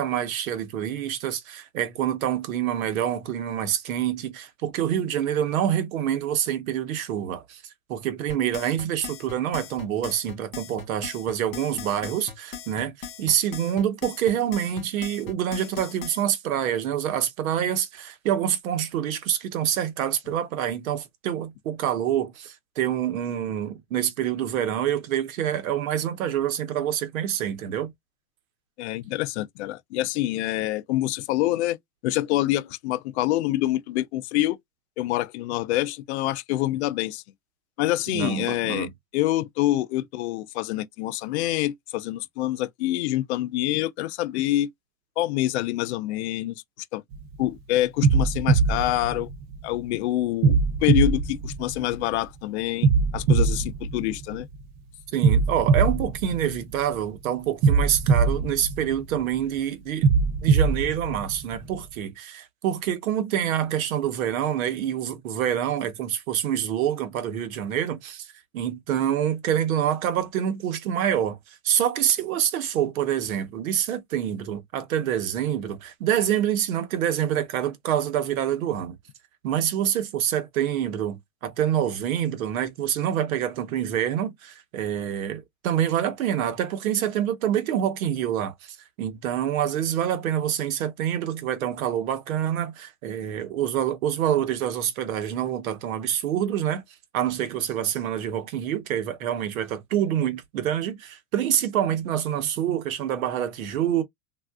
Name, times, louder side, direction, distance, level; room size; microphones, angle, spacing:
voice 1, 0.0-7.6 7.9-27.9 38.1-38.9 55.1-60.1 60.4-68.3 68.5-79.0 79.4-96.8 97.1-104.0, right 10 dB, 80° right, 1.0 m, -26 dB
sound 1, 8.3-16.2, left 7 dB, 35° left, 1.8 m, -39 dB
voice 2, 28.8-31.8 32.0-34.6 35.0-37.2 37.8-38.9 39.1-44.7 45.2-46.6 46.9-47.0 47.4-49.3 49.6-54.5, left 15 dB, 55° left, 0.5 m, -26 dB
sound 2, 47.1-47.4 48.0-49.8 50.4-52.2 52.8-54.6 55.2-57.0 57.6-59.4 60.0-61.8, right 4 dB, 35° right, 0.7 m, -22 dB
3.4 x 2.5 x 2.3 m
supercardioid pair, 150°, 41 cm